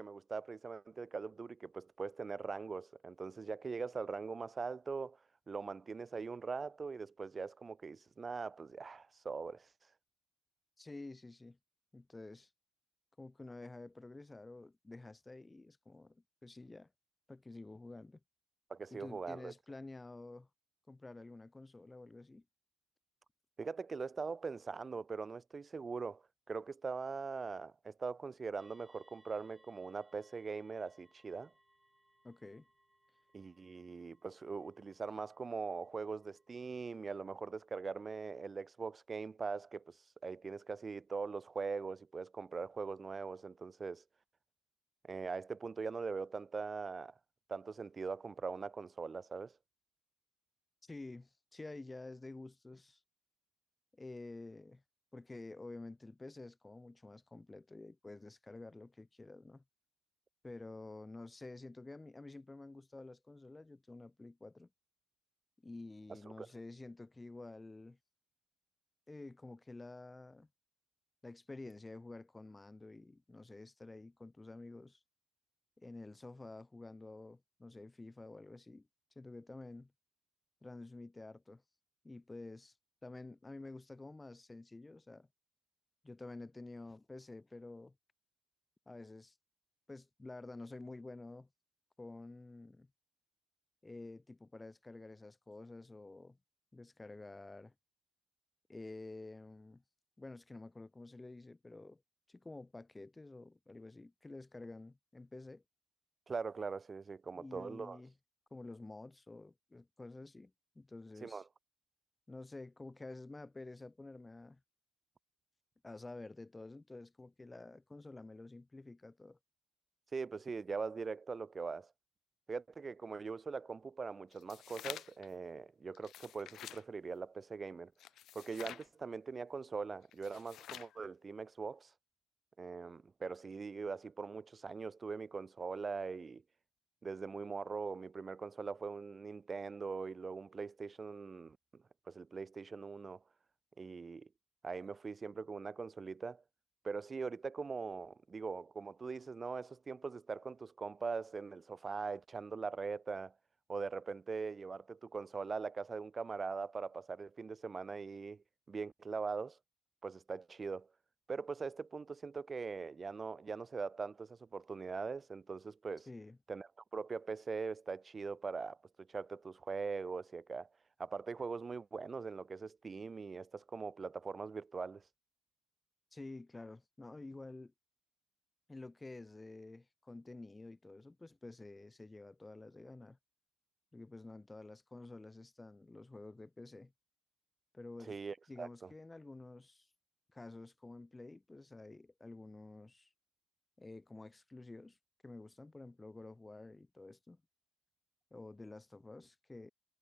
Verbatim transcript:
me gustaba precisamente de Call of Duty, que pues puedes tener rangos. Entonces ya que llegas al rango más alto, lo mantienes ahí un rato y después ya es como que dices, nada, pues ya, sobres. Sí, sí, sí. Entonces, como que uno deja de progresar o dejaste ahí, es como, pues sí, ya, ¿para qué sigo jugando? ¿Para qué ¿Y sigo tú jugando? tienes planeado comprar alguna consola o algo así? Fíjate que lo he estado pensando, pero no estoy seguro. Creo que estaba, he estado considerando mejor comprarme como una P C gamer así chida Ok, y pues u- utilizar más como juegos de Steam y a lo mejor descargarme el Xbox Game Pass, que pues ahí tienes casi todos los juegos y puedes comprar juegos nuevos. Entonces, eh, a este punto ya no le veo tanta, tanto sentido a comprar una consola, ¿sabes? sí, sí, ahí ya es de gustos, eh, porque obviamente el P C es como mucho más completo y ahí puedes descargar lo que quieras, ¿no? Pero no sé, siento que a mí, a mí siempre me han gustado las consolas, yo tengo una Play cuatro y no Azúcar. sé, siento que igual eh, como que la, la experiencia de jugar con mando y no sé, estar ahí con tus amigos en el sofá jugando, no sé, FIFA o algo así, siento que también transmite harto. Y pues también a mí me gusta como más sencillo, o sea, yo también he tenido P C, pero a veces, pues la verdad no soy muy bueno con eh, tipo para descargar esas cosas o descargar, eh, bueno, es que no me acuerdo cómo se le dice, pero sí como paquetes o algo así que le descargan en P C Claro, claro, sí, sí, como todos los... y como los mods o eh, cosas así. Simón. Entonces, no sé, como que a veces me da pereza ponerme a, a saber de todo eso, entonces como que la consola me lo simplifica todo. Sí, pues sí, ya vas directo a lo que vas. Fíjate que como yo uso la compu para muchas más cosas, eh, yo creo que por eso sí preferiría la P C gamer. Porque yo antes también tenía consola, yo era más como del Team Xbox, em, pero sí, digo, así por muchos años tuve mi consola y desde muy morro mi primer consola fue un Nintendo y luego un PlayStation, pues el PlayStation uno y ahí me fui siempre con una consolita. Pero sí, ahorita como, digo, como tú dices, ¿no? Esos tiempos de estar con tus compas en el sofá echando la reta, o de repente llevarte tu consola a la casa de un camarada para pasar el fin de semana ahí bien clavados, pues está chido. Pero pues a este punto siento que ya no, ya no se da tanto esas oportunidades, entonces pues Sí, tener tu propia P C está chido para pues tú echarte tus juegos y acá. Aparte hay juegos muy buenos en lo que es Steam y estas como plataformas virtuales. sí, claro. No, igual en lo que es de contenido y todo eso, pues, pues se se lleva todas las de ganar, porque pues no en todas las consolas están los juegos de P C. Pero pues, Sí, digamos exacto. que en algunos casos como en Play, pues hay algunos eh, como exclusivos que me gustan, por ejemplo God of War y todo esto, o The Last of Us, que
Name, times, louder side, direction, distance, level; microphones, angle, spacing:
voice 1, 0.0-5.2 5.5-9.7 18.7-19.5 23.6-26.2 26.5-31.5 33.3-40.0 40.2-44.0 45.0-47.1 47.5-49.5 66.4-66.5 106.3-108.0 111.2-111.4 120.1-121.9 122.5-127.9 128.3-131.9 132.6-136.4 137.0-141.6 142.1-143.2 143.8-144.3 144.6-146.4 146.8-153.3 153.7-159.6 160.0-160.9 161.3-166.1 166.5-170.7 171.0-175.0 188.1-188.9, right 4 dB, 30° right, 0.4 m, -42 dB
voice 2, 10.8-11.6 11.9-12.5 13.2-16.9 17.3-18.2 18.9-20.5 20.9-22.4 32.2-32.7 50.8-53.0 53.9-54.8 55.1-59.6 60.4-64.7 65.6-68.0 69.1-70.5 71.2-75.0 75.8-78.9 79.1-79.9 80.6-81.6 82.0-82.7 83.0-85.3 86.0-87.9 88.9-89.3 89.9-91.5 92.0-92.9 93.8-96.4 96.7-97.7 98.7-99.8 100.2-102.0 102.3-105.6 107.3-108.1 108.5-111.4 112.3-114.6 115.8-119.4 166.1-166.4 176.1-177.7 178.7-183.2 183.9-186.9 187.7-188.2 188.5-189.9 190.3-193.1 193.8-195.0 195.2-197.4 198.3-199.7, left 2 dB, 20° left, 1.4 m, -50 dB
sound 1, 28.6-37.3, right 1 dB, 5° right, 7.4 m, -72 dB
sound 2, 124.3-125.3 125.9-126.8 128.0-128.9 130.1-131.0, left 12 dB, 60° left, 0.8 m, -49 dB
figure-of-eight pair, 50°, 0 cm